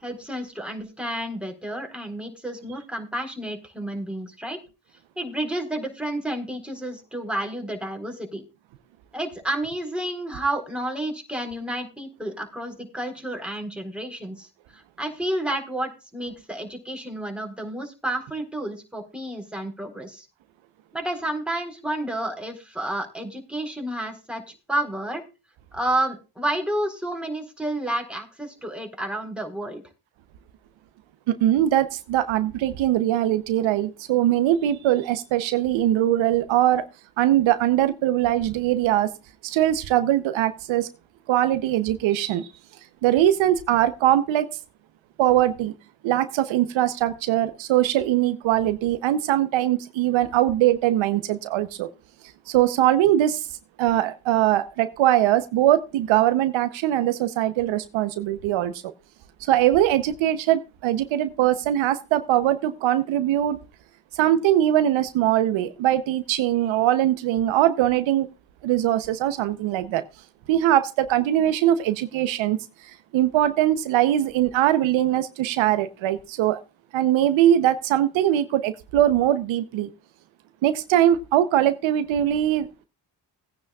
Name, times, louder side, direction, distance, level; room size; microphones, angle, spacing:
voice 1, 0.0-4.6 5.2-8.4 9.1-20.3 20.9-24.4 24.7-25.2 25.7-29.8, right 1 dB, ahead, 3.9 m, -30 dB
voice 2, 31.3-36.9 37.2-39.1 39.4-40.9 41.3-42.5 43.0-44.5 45.2-45.7 46.0-51.9 52.5-53.5 53.8-58.7 59.5-63.6 64.1-68.3 68.6-70.0 70.5-72.6 73.1-76.6 76.9-79.9 80.6-82.9, right 12 dB, 90° right, 0.9 m, -21 dB
18.5 x 9.6 x 2.3 m
supercardioid pair, 55°, 45 cm